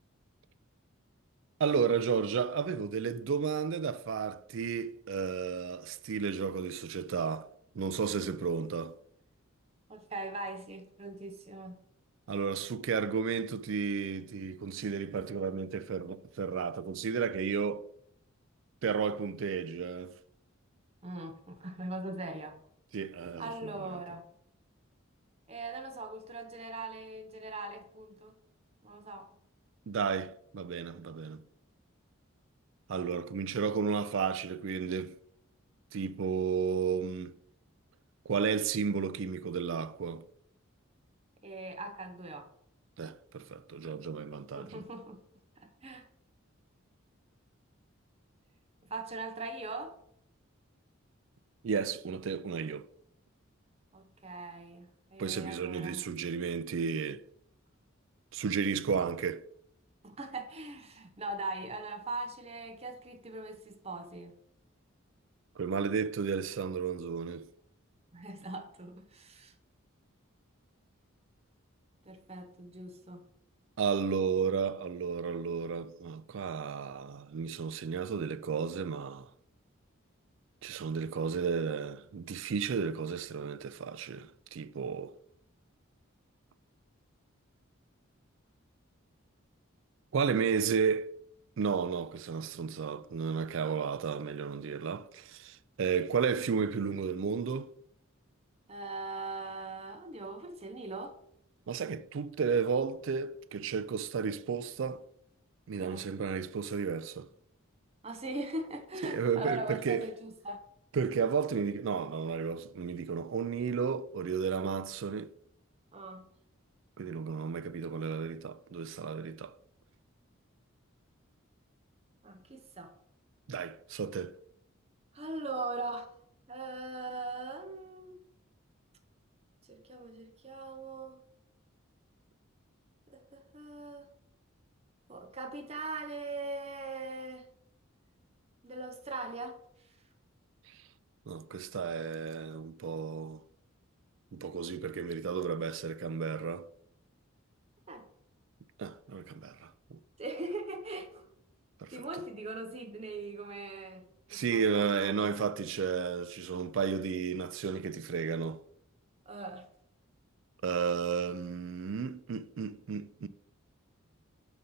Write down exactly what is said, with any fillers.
Allora, Giorgia, avevo delle domande da farti, eh, stile gioco di società. Non so se sei pronta. Ok, vai, sì, prontissimo. Allora, su che argomento ti, ti consideri particolarmente fer- ferrata? Considera che io terrò i punteggi, eh? Mm, una cosa seria. Sì, eh, figurati. Allora, eh, non lo so, cultura generale in generale, appunto. Non lo so. Dai, va bene, va bene. Allora, comincerò con una facile, quindi, tipo, mh, qual è il simbolo chimico dell'acqua? E acca due o. Eh, perfetto, Giorgia va in vantaggio. Faccio un'altra io? Yes, una te, una io. Ok, Poi se hai e bisogno di allora... suggerimenti, suggerisco anche. No, dai, allora facile. Chi ha scritto i Promessi Sposi? Quel maledetto di Alessandro Manzoni. Esatto. Perfetto, giusto. Allora, allora, allora, ma qua mi sono segnato delle cose, ma ci sono delle cose difficili e delle cose estremamente facili. Tipo, quale mese? No, no, questa è una stronzata, non è una cavolata, meglio non dirla. Eh, qual è il fiume più lungo del mondo? Eh, oddio, forse il Nilo? Ma sai che tutte le volte che cerco sta risposta mi danno sempre una risposta diversa? Ah sì? Sì, eh, per- Allora qualsiasi è perché, giusta. perché a volte mi dicono, no, no, non arrivo- mi dicono o Nilo o Rio delle Amazzoni, Ah. quindi non, non ho mai capito qual è la verità, dove sta la verità. Ah, chissà. Dai, so te. Allora, ehm, cerchiamo, cerchiamo. Oh, capitale dell'Australia? No, questa è un po', un po' così perché in verità dovrebbe essere Canberra. Eh, Eh, non è Canberra. sì. Sì, molti Perfetto. dicono Sydney come Sì, risposta eh, no, giusta. infatti c'è- ci sono un paio di nazioni che ti fregano. Eh, Ehm, mm, mm, mm, mm.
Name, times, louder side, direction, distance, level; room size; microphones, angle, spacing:
voice 1, 1.6-7.5 7.7-8.9 12.3-17.9 18.8-20.1 22.9-24.0 29.9-31.4 32.9-35.2 35.9-37.3 38.3-40.3 43.0-44.8 51.6-52.9 55.2-57.2 58.3-59.4 65.6-67.5 73.8-79.3 80.6-85.1 90.1-91.1 91.6-97.7 101.7-105.0 105.7-107.3 109.0-110.0 110.9-115.3 117.0-119.5 123.5-124.3 140.7-140.8 141.3-143.4 144.3-146.7 148.8-150.0 151.8-151.9 154.3-158.6 160.6-163.3, right 6 dB, 65° right, 0.4 m, -33 dB
voice 2, 9.9-11.8 21.0-22.6 23.4-24.3 25.5-28.3 28.8-29.3 41.4-42.5 44.5-45.2 45.6-46.1 48.8-49.9 53.9-56.0 60.0-64.4 68.1-69.5 72.1-73.3 98.7-101.2 105.8-106.1 108.0-110.6 115.9-116.3 122.2-122.9 125.1-126.1 126.5-128.2 129.7-131.2 133.1-134.1 135.1-137.5 138.6-139.6 147.9-148.1 150.2-151.2 151.9-155.5 159.3-159.7, right 2 dB, 30° right, 0.7 m, -41 dB
6.4 x 4.1 x 5.5 m
head